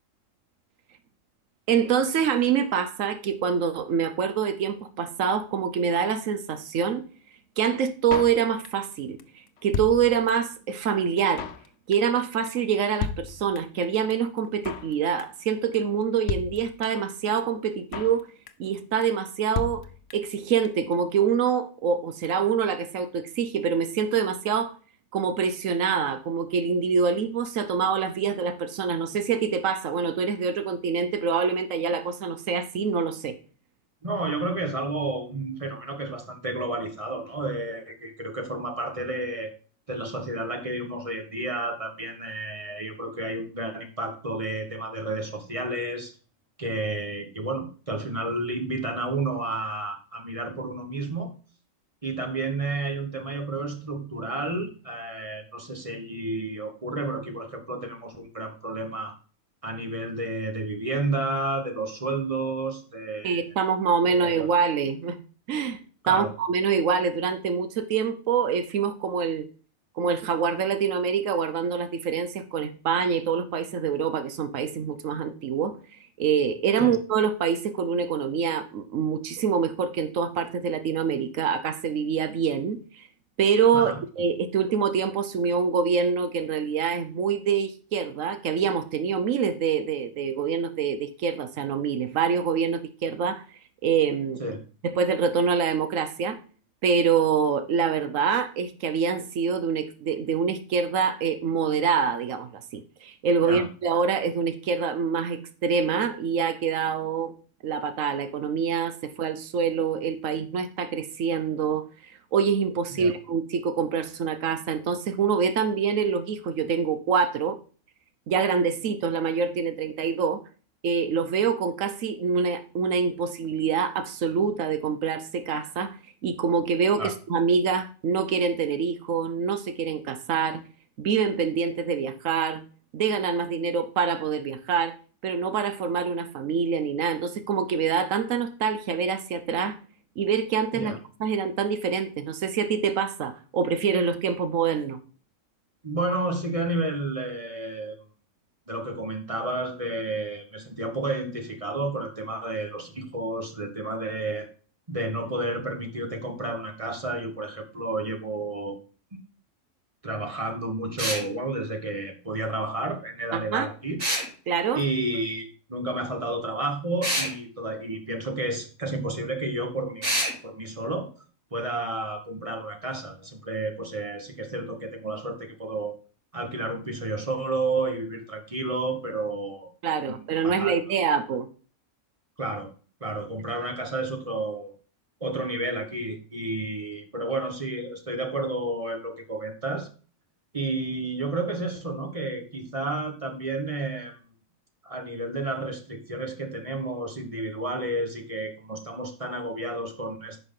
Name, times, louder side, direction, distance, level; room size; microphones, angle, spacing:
voice 1, 1.7-7.0 7.6-9.2 9.6-11.5 11.9-18.3 18.6-19.9 20.1-24.7 25.1-33.4 63.2-65.2 65.5-65.8 66.1-69.5 70.0-75.8 76.2-83.0 83.4-93.4 93.8-94.4 94.8-96.4 96.8-107.3 107.6-111.8 112.3-117.6 118.3-120.4 120.8-126.0 126.2-130.6 131.0-132.6 132.9-134.9 135.2-139.8 140.2-145.0 163.3-163.7 164.5-164.8 179.8-181.5, right 6 dB, 85° right, 1.2 m, -25 dB
Drum kit, 8.1-8.9 9.2-9.3 9.5-10.6 10.8-10.9 11.1-11.7 11.9-12.2 12.5-12.6 12.7-12.8 13.0-13.8 14.1-14.2 14.4-14.9 15.2-15.5 15.7-15.8 16.0-16.1 16.3-17.1 17.4-17.5 17.6-18.2 18.5-18.7 19.0-19.1 19.3-19.4 19.5-20.4 20.6-20.7 20.9-21.0, left 7 dB, 70° left, 1.1 m, -33 dB
voice 2, 34.0-39.5 39.9-46.1 46.6-51.3 52.0-59.1 59.6-63.4 64.1-64.5 66.0-66.3 76.8-77.0 83.7-84.0 94.4-94.6 103.4-103.7 112.9-113.1 127.0-127.1 140.7-141.0 145.8-148.0 148.7-154.5 154.9-158.8 160.0-164.0 164.7-170.2 170.4-171.1 171.5-175.9 176.3-179.7 180.4-180.7 182.4-182.7 183.0-184.7 185.2-189.9 190.5-194.2 194.8-200.4, right 2 dB, 25° right, 1.4 m, -31 dB
sound 1, 161.0-161.2 164.0-164.3 167.0-167.3 170.0-170.3, right 1 dB, 65° right, 3.8 m, -26 dB
9.6 x 5.7 x 3.7 m
omnidirectional pair, 1.3 m